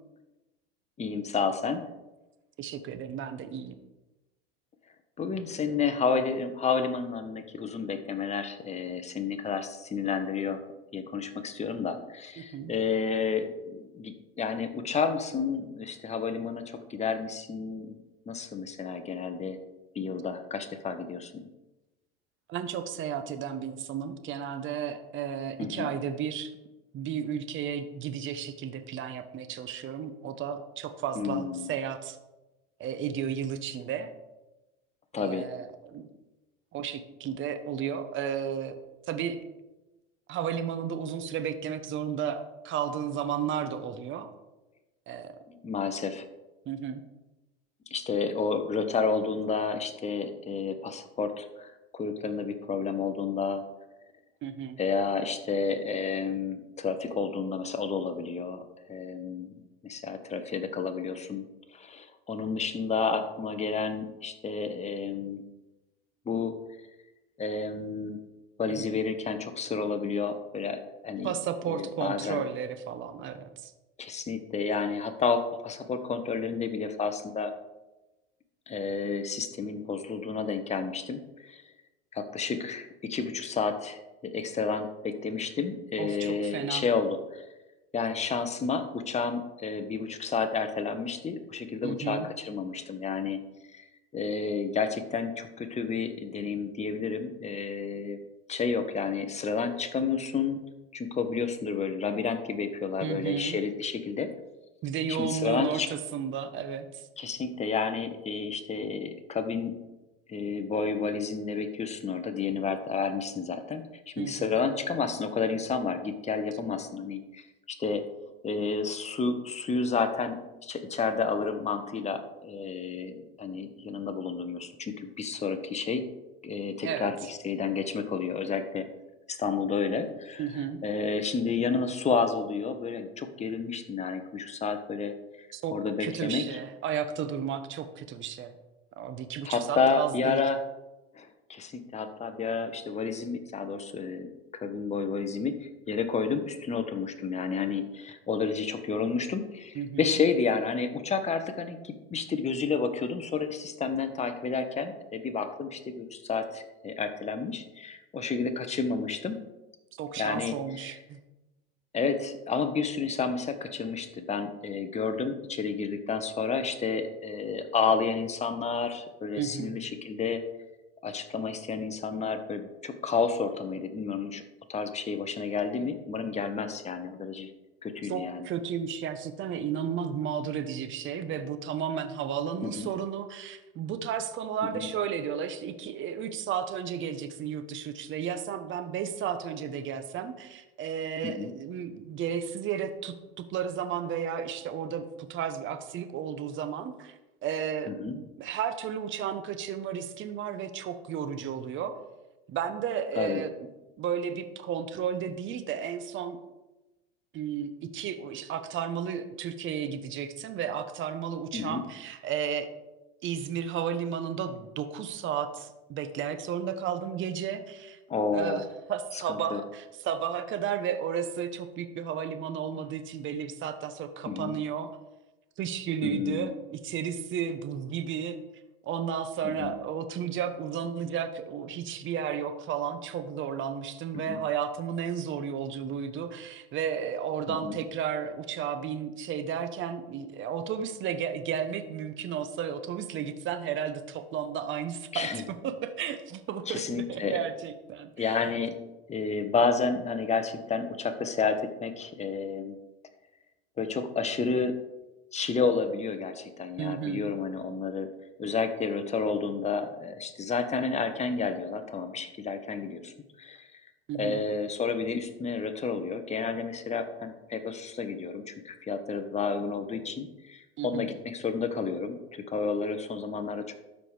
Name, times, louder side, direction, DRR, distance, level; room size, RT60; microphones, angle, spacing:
voice 1, 1.0-1.9 5.2-10.6 10.9-17.9 18.3-19.6 19.9-21.5 25.6-25.9 31.1-31.7 35.1-35.4 45.5-46.2 47.9-53.6 54.8-58.6 58.9-59.5 59.8-61.4 61.7-65.4 66.2-66.5 67.4-68.2 68.6-71.3 71.7-72.4 74.0-77.5 78.7-81.6 82.1-87.4 87.9-93.4 93.7-93.8 94.1-98.2 98.5-100.6 100.9-104.3 105.1-105.9 107.2-109.8 110.3-118.0 118.4-126.0 126.4-128.9 129.3-136.5 139.4-140.6 141.1-144.3 144.5-159.4 160.2-160.9 161.9-170.4 171.0-174.4 174.7-177.5 177.8-178.5 182.6-182.9 184.7-184.9 191.2-191.5 197.9-198.1 203.2-203.4 211.5-211.8 218.1-218.6 219.1-219.6 224.2-224.5 226.0-226.5 229.4-229.7 234.1-234.4 237.5-237.8 245.1-245.4 246.7-247.4 248.2-248.8 249.1-252.8 253.8-254.7 255.3-258.1 258.4-263.8 264.2-273.7, left 5 dB, 20° left, 8 dB, 1.2 m, -31 dB
voice 2, 2.6-3.8 12.4-12.7 22.5-26.6 26.9-32.2 32.8-34.1 35.2-36.1 36.7-38.8 39.1-39.4 40.3-44.3 45.1-45.4 46.7-47.0 54.4-54.8 68.7-68.9 71.2-73.7 86.0-86.8 91.8-92.3 103.0-103.6 104.8-107.0 114.2-114.5 126.8-127.1 130.4-130.8 135.5-138.5 139.0-140.4 149.7-150.1 159.9-161.2 169.4-169.8 178.1-193.1 193.5-201.9 202.5-203.7 204.0-206.4 207.3-212.7 213.2-218.0 218.3-218.6 218.9-224.9 225.6-228.4 228.9-248.4 256.8-257.3 264.1-264.4 270.8-271.1, right 8 dB, 40° right, 9 dB, 1.1 m, -33 dB
12.5 x 5.1 x 5.0 m, 1.0 s
hypercardioid pair, 105°, 30 cm